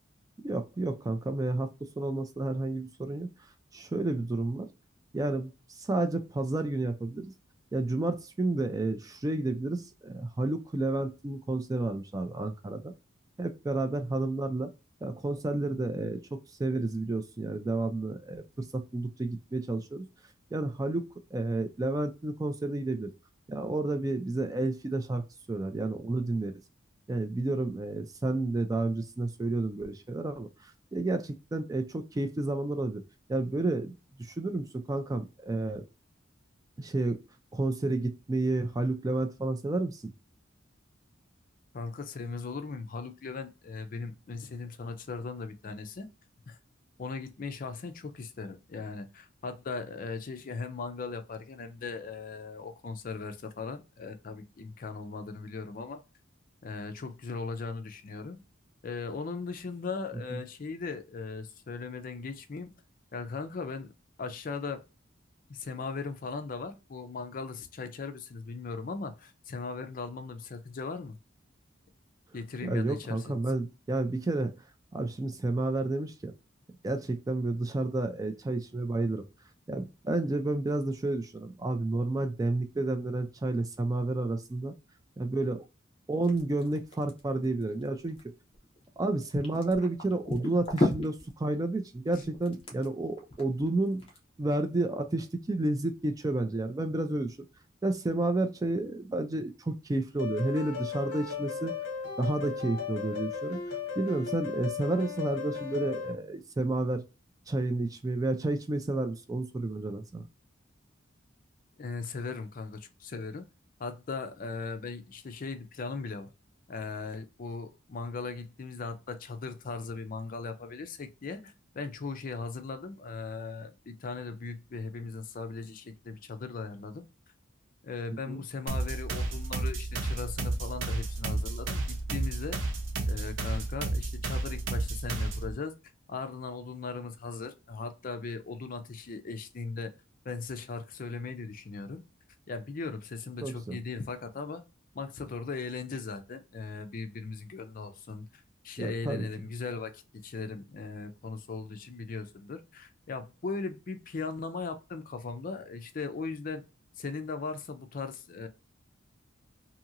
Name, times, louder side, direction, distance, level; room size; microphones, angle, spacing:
voice 1, 0.4-3.3 3.7-4.7 5.1-5.5 5.8-7.3 7.7-12.9 13.4-14.7 15.0-20.1 20.5-21.0 21.3-23.1 23.5-26.5 27.1-33.0 33.3-35.8 36.8-37.2 37.5-40.1 72.6-74.6 74.9-76.3 76.8-79.2 79.7-84.7 85.2-85.6 86.1-88.3 89.0-94.0 94.4-97.4 97.8-101.7 102.2-107.0 107.5-110.3 128.3-128.4 143.4-143.8 148.8-149.2, right 2 dB, 20° right, 0.3 m, -31 dB
voice 2, 41.7-46.1 46.5-46.6 47.0-56.0 56.6-58.4 58.8-62.7 63.1-63.9 64.2-64.8 65.5-71.2 72.3-73.4 111.8-113.5 113.8-116.3 116.7-127.1 127.8-132.6 133.0-135.7 136.1-139.9 140.2-142.0 142.5-144.6 144.9-156.6 157.0-158.5, left 4 dB, 45° left, 0.4 m, -38 dB
sound 1, 86.2-89.0 89.3-94.2, left 1 dB, 30° left, 0.9 m, -34 dB
sound 2, 100.2-106.1, left 6 dB, 60° left, 0.8 m, -36 dB
sound 3, 128.7-135.5, right 2 dB, 85° right, 0.7 m, -32 dB
2.8 x 2.7 x 2.4 m
head